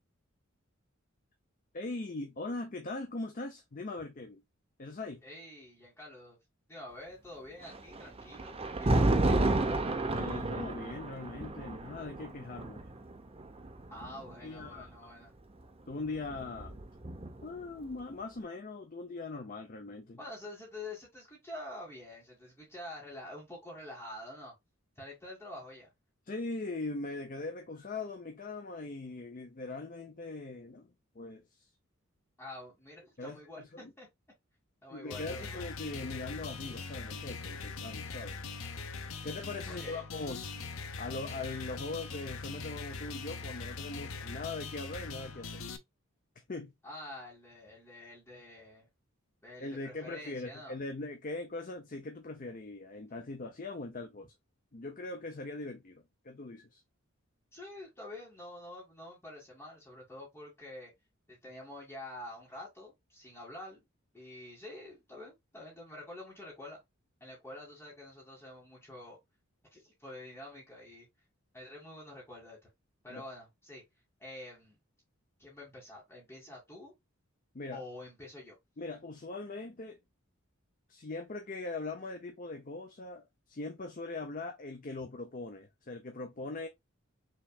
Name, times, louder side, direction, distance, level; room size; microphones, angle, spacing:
voice 1, 1.7-4.4 4.8-5.2 10.1-12.9 14.4-14.9 15.9-16.7 17.4-20.2 26.3-31.7 33.2-33.4 33.7-33.9 34.9-38.4 39.2-40.5 41.0-45.6 46.5-46.7 49.6-54.3 54.7-56.8 73.1-73.3 77.5-77.8 78.8-80.0 80.9-86.7, left 3 dB, 40° left, 0.7 m, -41 dB
voice 2, 5.2-6.4 6.7-9.6 13.9-15.3 20.2-24.5 25.0-25.9 32.4-34.1 34.8-35.6 39.7-40.1 46.8-48.9 49.4-50.8 57.5-60.9 61.3-63.8 64.1-66.8 67.2-69.2 69.7-71.1 71.5-72.6 73.0-73.8 74.2-74.8 75.4-76.9 77.7-78.6, left 1 dB, 10° left, 2.0 m, -47 dB
Thunder, 7.6-14.8 15.9-17.6, right 2 dB, 25° right, 0.8 m, -32 dB
sound 1, 35.1-45.8, left 4 dB, 85° left, 0.8 m, -41 dB
5.9 x 3.2 x 2.3 m
head